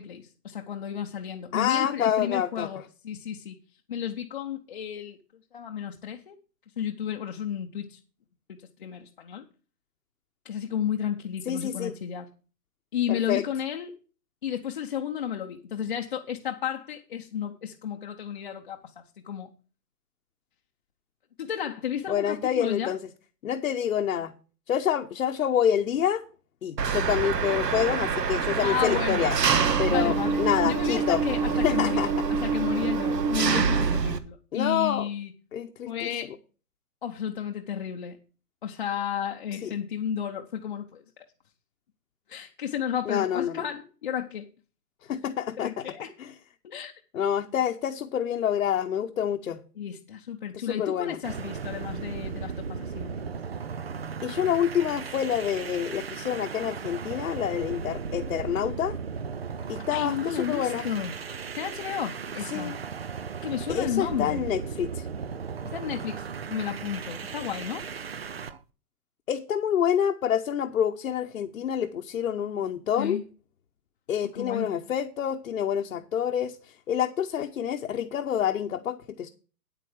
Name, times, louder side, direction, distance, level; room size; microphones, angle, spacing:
voice 1, 0.0-3.6 3.9-5.2 5.5-6.4 6.8-8.0 8.5-9.5 10.4-12.3 12.9-13.9 14.4-18.8 19.2-19.5 21.4-22.9 28.6-29.3 29.9-35.3 35.9-36.3 37.0-38.2 38.6-41.0 42.3-44.5 45.2-46.1 46.6-46.9 49.8-53.4 59.7-61.1 61.5-62.8 63.4-64.5 65.7-67.9 73.0-73.2 74.4-74.7, left 9 dB, 30° left, 0.8 m, -32 dB
voice 2, 1.5-2.7 11.5-11.9 13.1-13.4 22.1-23.0 23.4-24.3 24.7-26.2 26.6-29.4 29.8-31.2 31.6-32.1 34.5-35.1 35.5-36.1 39.6-39.7 43.1-43.6 45.1-45.8 46.2-46.3 47.1-49.6 50.5-51.2 54.2-59.0 59.7-60.9 62.5-62.8 63.7-65.1 69.3-73.2 74.1-79.3, left 9 dB, 60° left, 1.0 m, -27 dB
Engine, 26.8-34.2, right 5 dB, 85° right, 1.5 m, -26 dB
sound 1, 51.2-68.6, right 6 dB, 40° right, 0.5 m, -36 dB
9.2 x 8.7 x 5.0 m
hypercardioid pair, 160°, 49 cm